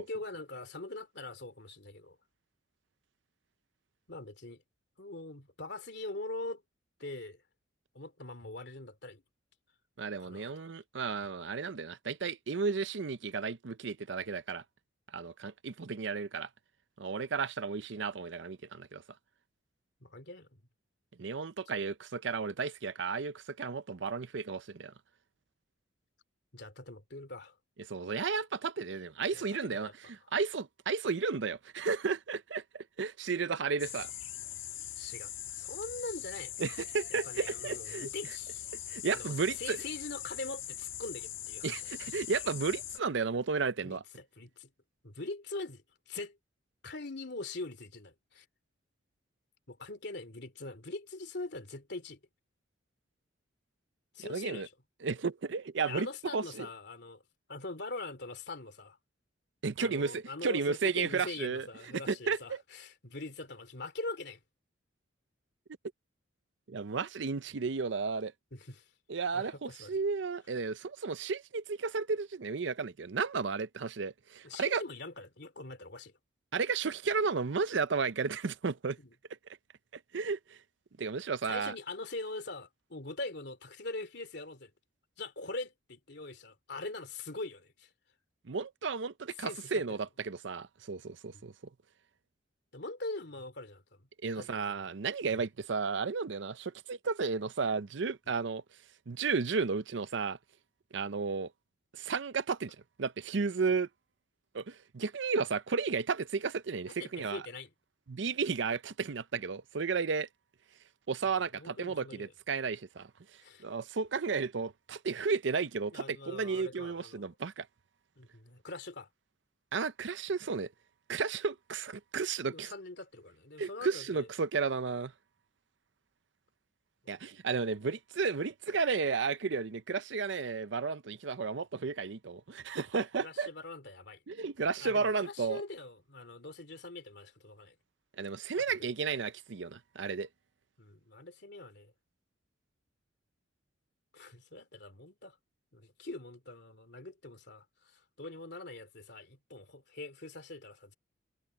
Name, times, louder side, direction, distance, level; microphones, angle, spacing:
voice 1, 0.0-2.2 4.1-4.6 5.0-6.6 7.0-7.4 7.9-9.2 10.2-10.5 20.0-20.6 21.7-21.8 26.5-27.6 29.3-29.9 34.9-36.5 37.1-38.7 39.1-41.8 43.8-44.7 45.0-46.4 46.8-48.4 49.7-52.2 54.1-54.7 55.8-57.2 57.5-59.0 59.8-64.4 68.5-68.8 69.3-70.0 74.4-76.1 79.0-79.1 81.5-84.7 85.2-87.9 89.4-90.0 91.3-91.4 92.7-94.0 94.4-94.9 106.9-107.7 111.5-112.3 113.4-113.7 115.9-117.3 118.2-119.1 122.5-124.3 133.2-134.2 134.8-137.7 140.8-141.9 144.1-145.4 145.7-151.0, left 2 dB, 60° left, 3.0 m, -43 dB
voice 2, 10.0-14.6 15.1-16.5 17.0-19.0 21.2-24.9 27.8-34.1 36.6-38.1 38.9-39.8 41.6-44.0 54.2-54.7 55.0-56.1 56.3-56.7 59.6-62.6 66.7-68.3 69.1-74.8 76.5-79.0 79.9-80.6 81.0-81.7 88.4-91.5 94.2-98.6 99.1-100.4 100.9-101.5 101.9-103.9 104.5-107.4 108.1-110.3 111.1-117.7 119.7-120.7 121.1-122.7 123.6-125.1 127.1-133.5 134.3-135.6 138.2-140.3, right 5 dB, 65° right, 0.6 m, -33 dB
sound 1, 33.8-43.0, left 12 dB, 80° left, 1.7 m, -42 dB
head